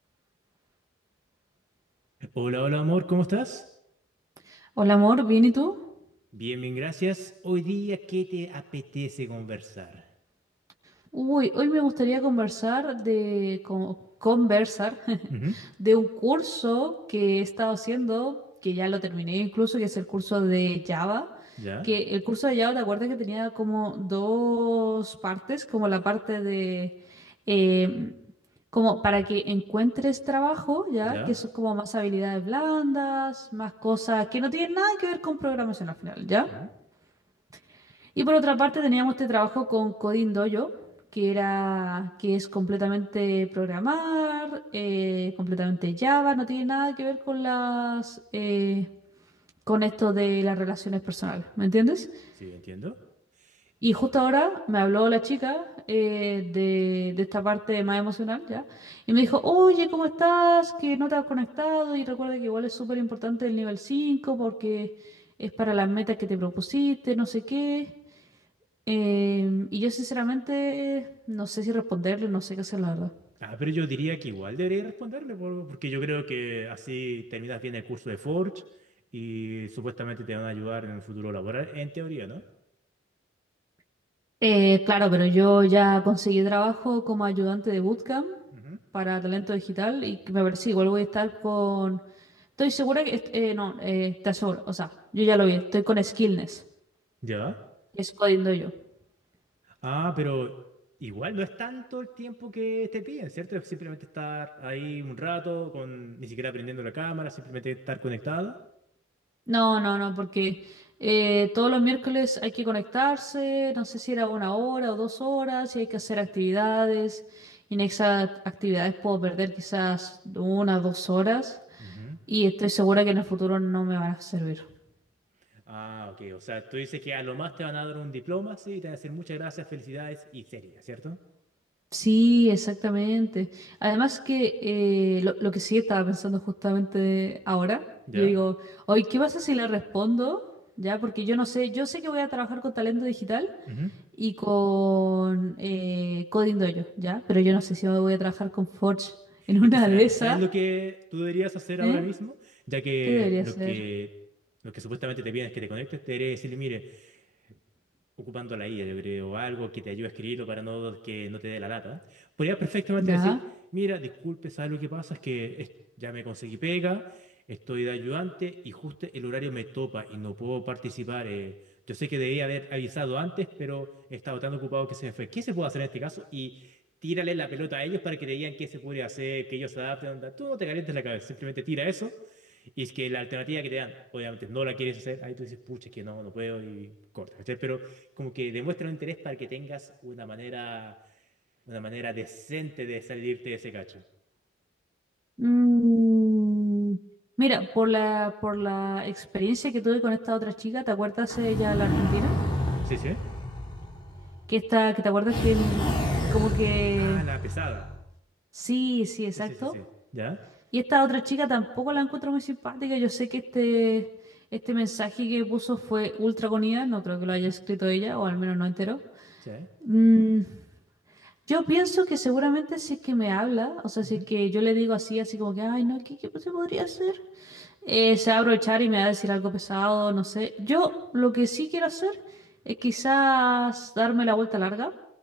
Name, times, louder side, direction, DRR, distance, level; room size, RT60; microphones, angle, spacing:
voice 1, 2.3-3.6 6.3-10.1 15.3-15.6 21.6-21.9 31.0-31.3 36.5-36.7 52.4-53.0 53.4-53.6 73.4-78.6 79.1-82.4 88.5-88.8 97.2-97.5 99.8-100.5 101.0-108.5 121.8-122.2 125.7-131.2 138.1-138.3 143.7-143.9 149.9-154.1 154.6-157.2 158.2-163.4 163.7-165.7 166.0-171.5 171.9-190.9 191.7-194.0 202.8-203.2 207.0-207.9 209.4-209.8 210.1-210.4 217.4-217.5 219.4-219.7 224.0-224.3, right 2 dB, 40° right, 6 dB, 1.2 m, -32 dB
voice 2, 4.8-5.7 11.1-13.9 14.2-15.2 15.8-21.3 21.5-28.1 28.7-36.5 38.2-40.7 41.2-48.9 49.7-52.3 53.8-64.9 65.4-67.9 68.9-73.1 84.4-88.4 88.9-92.0 92.6-96.6 98.0-98.7 109.5-118.3 118.6-122.0 122.3-124.6 131.9-137.8 138.1-138.5 138.9-140.4 140.8-143.5 144.2-149.1 149.5-150.4 151.8-152.0 153.1-153.8 163.0-163.4 195.4-197.0 197.4-202.3 204.5-205.9 206.3-207.2 208.5-209.7 210.7-214.0 214.7-219.0 219.2-219.3 219.8-220.6 221.5-226.0 226.4-232.2 232.6-234.9, right 1 dB, 15° right, 4 dB, 1.6 m, -25 dB
sound 1, 201.3-204.4 205.3-208.0, left 1 dB, 25° left, 2.6 m, -28 dB
28.0 x 19.5 x 5.2 m, 0.74 s
head